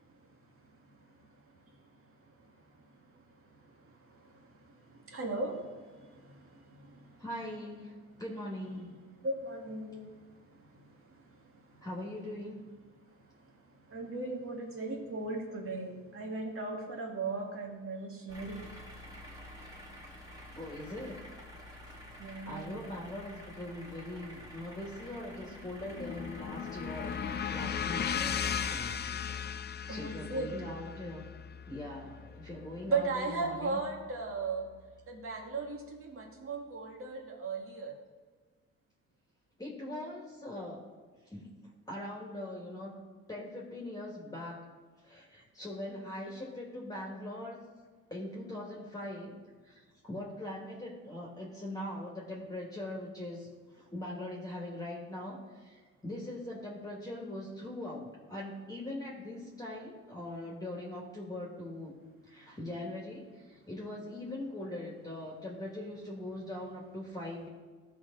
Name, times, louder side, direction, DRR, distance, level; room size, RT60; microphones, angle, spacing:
voice 1, 5.1-5.6 9.2-10.1 13.9-18.6 22.2-22.8 29.9-30.5 32.9-34.6 35.1-37.9 45.9-46.0, right 3 dB, 45° right, 0 dB, 2.1 m, -36 dB
voice 2, 7.2-9.0 11.8-12.6 20.5-21.2 22.0-22.1 22.5-29.5 29.9-31.2 31.7-33.8 39.6-40.8 41.3-41.5 41.9-43.0 43.3-44.6 45.0-47.6 48.1-49.3 49.6-49.8 50.0-53.5 53.7-61.9 62.3-67.5, left 1 dB, 10° left, -4 dB, 2.1 m, -41 dB
sound 1, 18.3-29.0, equal, 15° right, 2.4 m, -49 dB
sound 2, 25.3-33.6, left 8 dB, 35° left, 0.4 m, -37 dB
14.0 x 4.9 x 4.0 m, 1.4 s
cardioid pair, 90°, 30 cm